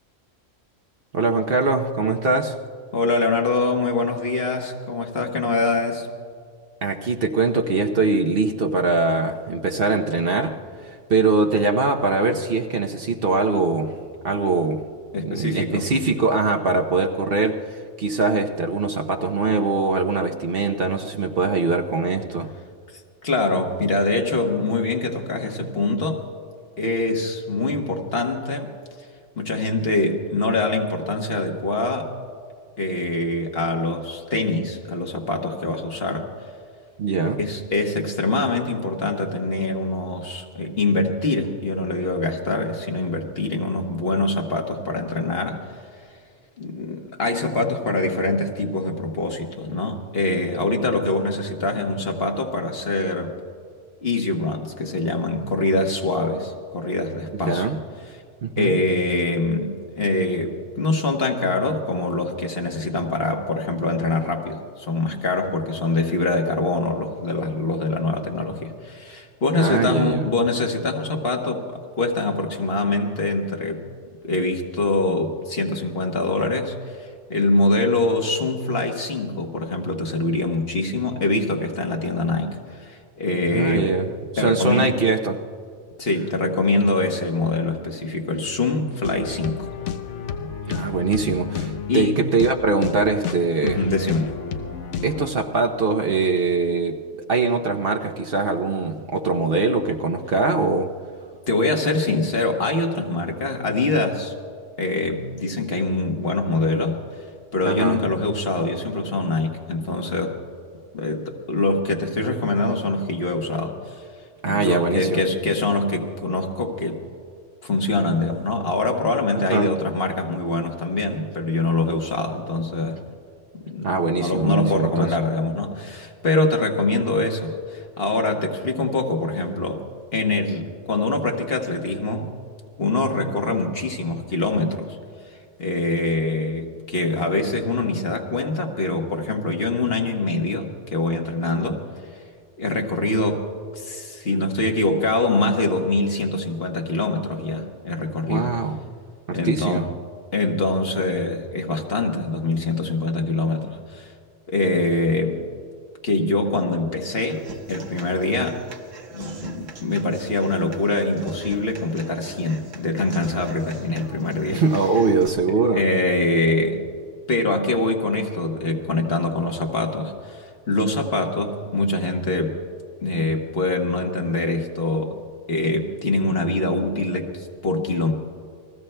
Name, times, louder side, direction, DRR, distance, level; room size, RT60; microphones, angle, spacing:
voice 1, 1.1-2.5 6.8-10.6 10.8-13.9 14.2-14.8 15.2-17.6 18.0-22.5 37.0-37.4 57.4-57.8 58.4-58.7 69.6-70.2 83.5-85.4 90.7-93.8 95.0-97.0 97.3-100.9 107.6-108.0 114.4-115.2 119.3-119.7 123.8-125.1 148.3-148.8 149.3-149.9 164.5-165.8, right 3 dB, 55° right, 3 dB, 0.9 m, -22 dB
voice 2, 2.9-6.1 15.1-15.9 23.2-26.2 26.8-28.7 29.4-32.1 32.8-36.3 37.4-45.7 46.6-53.3 54.0-57.6 58.6-73.9 74.2-83.9 84.4-84.9 86.0-89.7 91.9-92.2 93.6-94.3 101.5-104.3 104.8-107.0 107.5-110.4 110.9-114.0 114.5-117.0 117.6-123.0 123.5-129.8 130.1-132.3 132.8-135.0 135.6-141.8 142.6-143.5 143.8-148.5 149.3-149.9 150.3-154.1 154.5-155.4 156.0-158.6 159.1-164.6 165.7-166.8 167.3-172.6 173.0-175.1 175.5-178.1, left 2 dB, 55° left, 3 dB, 1.4 m, -24 dB
Vintage Elecro pop loop, 89.0-95.3, left 6 dB, 75° left, 1.1 m, -31 dB
Human voice / Acoustic guitar, 157.3-165.3, right 3 dB, 85° right, 1.6 m, -41 dB
29.0 x 20.5 x 2.2 m, 2.2 s
omnidirectional pair, 1.3 m